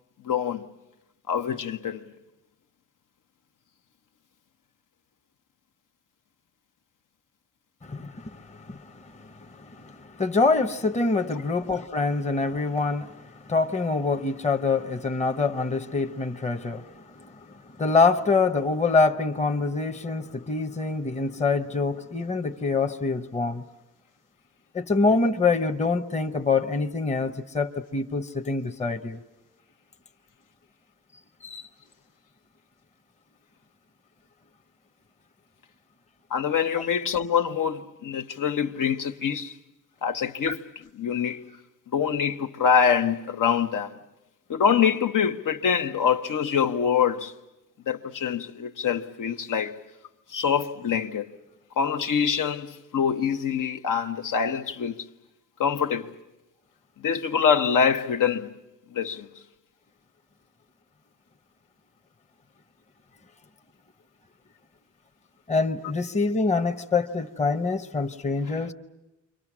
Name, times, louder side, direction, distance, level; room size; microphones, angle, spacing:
voice 1, 0.2-0.6 1.3-2.0 36.3-39.6 40.0-40.6 40.9-41.4 41.9-43.9 44.5-47.3 47.9-49.8 50.3-51.3 51.8-55.1 55.6-56.1 57.0-58.5 58.9-59.3 68.5-68.6, left 7 dB, 80° left, 1.1 m, -25 dB
voice 2, 7.8-17.5 17.8-23.6 24.7-29.2 31.4-31.7 36.7-36.9 40.5-40.6 65.5-68.7, left 4 dB, 20° left, 0.8 m, -25 dB
29.5 x 24.5 x 6.1 m
wide cardioid pair, 170°, 31 cm